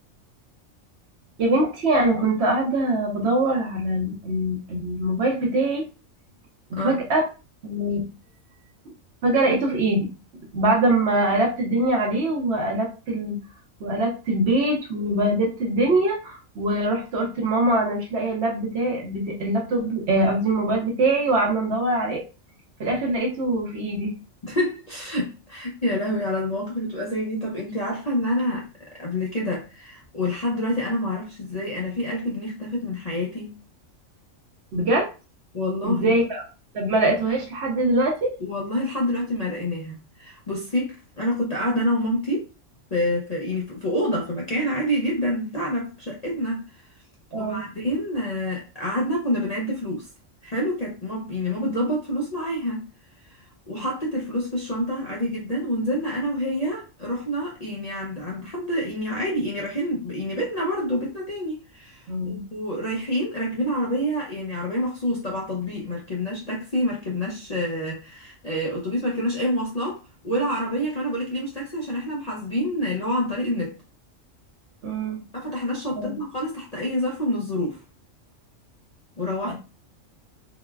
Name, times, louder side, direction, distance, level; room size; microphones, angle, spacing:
voice 1, 1.4-5.8 6.7-7.2 7.6-8.0 9.2-10.1 10.5-13.4 13.8-22.2 22.8-24.1 34.7-35.1 35.8-36.4 36.7-38.3 47.3-47.6 62.1-62.4 74.8-75.2 76.0-76.2 79.5-79.6, right 1 dB, 60° right, 0.9 m, -23 dB
voice 2, 24.4-28.7 29.0-33.5 35.5-36.2 38.4-42.5 42.9-46.8 47.3-50.1 50.4-52.8 53.2-53.4 53.7-73.7 75.3-77.8 79.2-79.5, equal, 45° left, 0.5 m, -27 dB
3.8 x 2.0 x 2.3 m
omnidirectional pair, 1.4 m